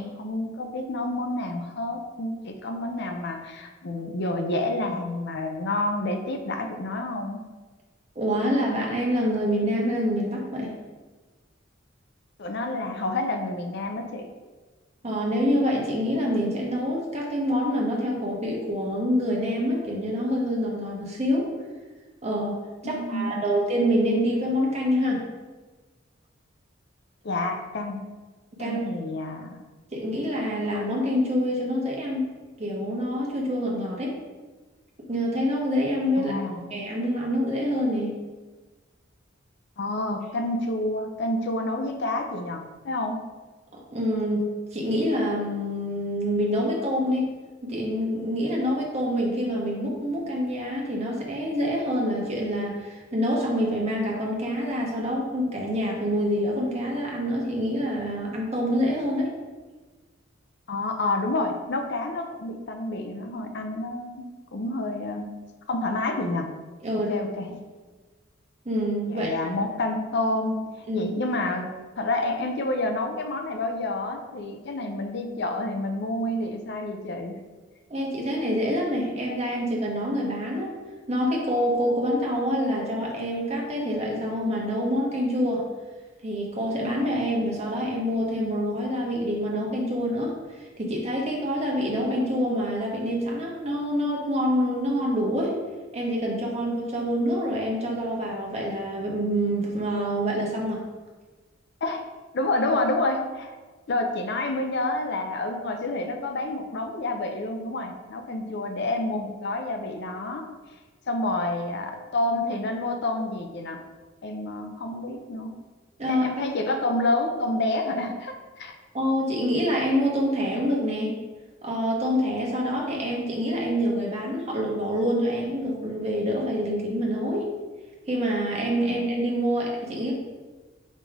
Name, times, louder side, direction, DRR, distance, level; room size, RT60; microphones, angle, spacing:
voice 1, 0.0-7.4 12.4-14.3 22.8-23.4 27.2-28.1 28.6-29.6 36.2-36.7 39.8-43.2 60.7-65.4 65.7-66.5 66.9-67.5 69.1-70.6 70.9-77.4 101.8-102.1 102.3-103.5 103.9-110.5 111.1-113.8 114.2-115.5 116.1-118.7 128.8-129.0, left 2 dB, 60° left, 5 dB, 0.6 m, -29 dB
voice 2, 8.1-10.7 15.0-21.5 22.2-22.6 22.8-25.2 28.6-28.8 29.9-32.3 32.6-34.2 35.1-36.3 36.7-38.1 43.9-47.3 47.6-59.3 66.8-67.1 68.6-69.3 70.9-71.1 77.9-80.7 81.1-85.6 86.2-95.5 95.9-100.8 116.0-116.3 118.9-121.2 121.6-127.5 128.1-130.1, equal, 35° right, -2 dB, 1.3 m, -26 dB
5.4 x 5.2 x 3.6 m, 1.3 s
head